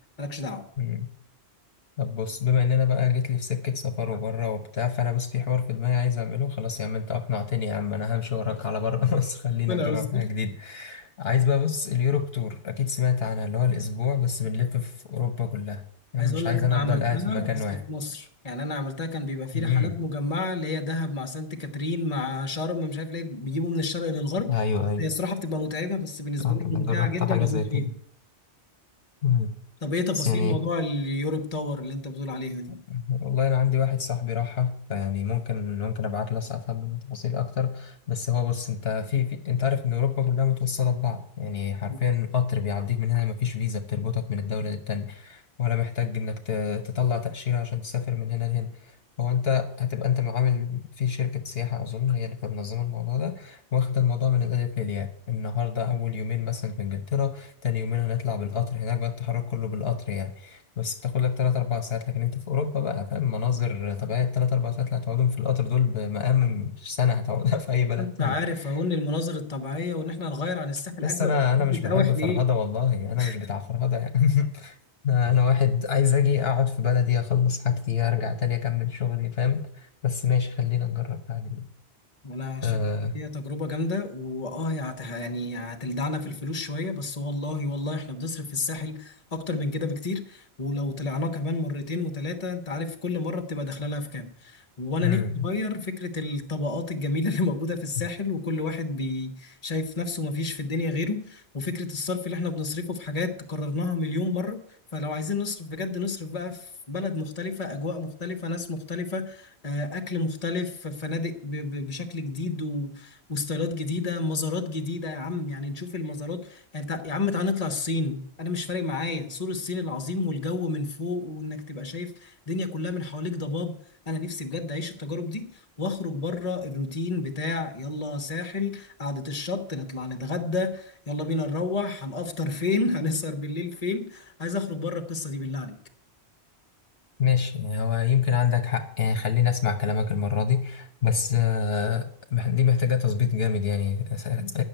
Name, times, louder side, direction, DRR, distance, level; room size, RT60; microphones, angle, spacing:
voice 1, 0.2-0.6 9.7-10.3 16.2-24.6 25.0-27.9 29.8-32.8 41.9-42.0 68.0-72.4 73.2-73.3 82.2-104.6 104.9-123.8 124.1-125.5 125.8-135.8, left 3 dB, 35° left, 7 dB, 1.3 m, -30 dB
voice 2, 0.8-1.1 2.0-15.8 16.1-17.8 19.5-19.9 24.5-25.0 26.4-27.9 29.2-29.5 30.1-30.6 32.7-68.7 71.0-74.8 75.0-81.7 82.6-83.1 95.0-95.5 137.2-144.6, left 8 dB, 65° left, 6 dB, 1.2 m, -26 dB
10.5 x 6.4 x 9.1 m, 0.65 s
omnidirectional pair, 1.1 m